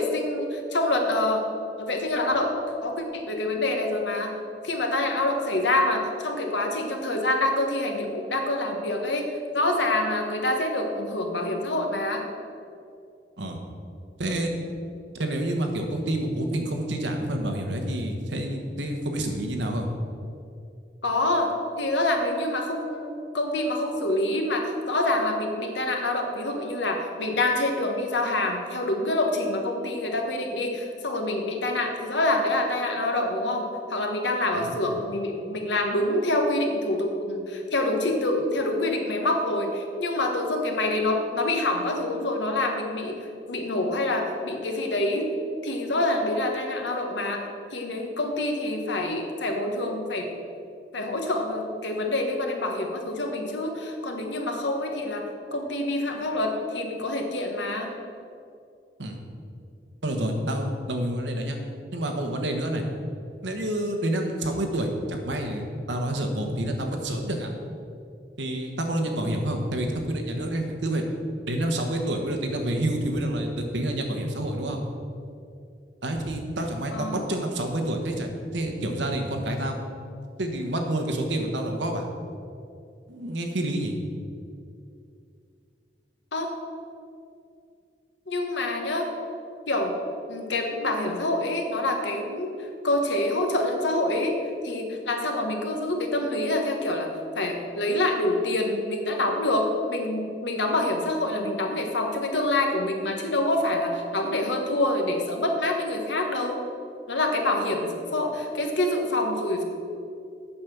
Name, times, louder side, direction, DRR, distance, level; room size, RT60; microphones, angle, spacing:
voice 1, 0.0-1.4 1.8-4.4 4.6-12.2 21.0-43.2 43.5-45.3 45.6-50.3 50.9-58.0 76.9-77.2 86.3-86.6 88.3-89.1 89.7-89.9 90.3-92.5 92.8-94.4 94.6-106.6 107.1-109.6, left 1 dB, 85° left, 3 dB, 1.3 m, -26 dB
voice 2, 14.2-14.5 15.1-19.9 34.5-34.8 59.0-59.2 60.0-61.6 61.9-62.8 63.4-67.5 68.4-71.0 71.5-74.8 76.0-79.8 80.4-82.1 83.1-83.9, right 1 dB, 90° right, 3 dB, 1.3 m, -28 dB
8.5 x 6.8 x 6.0 m, 2.5 s
head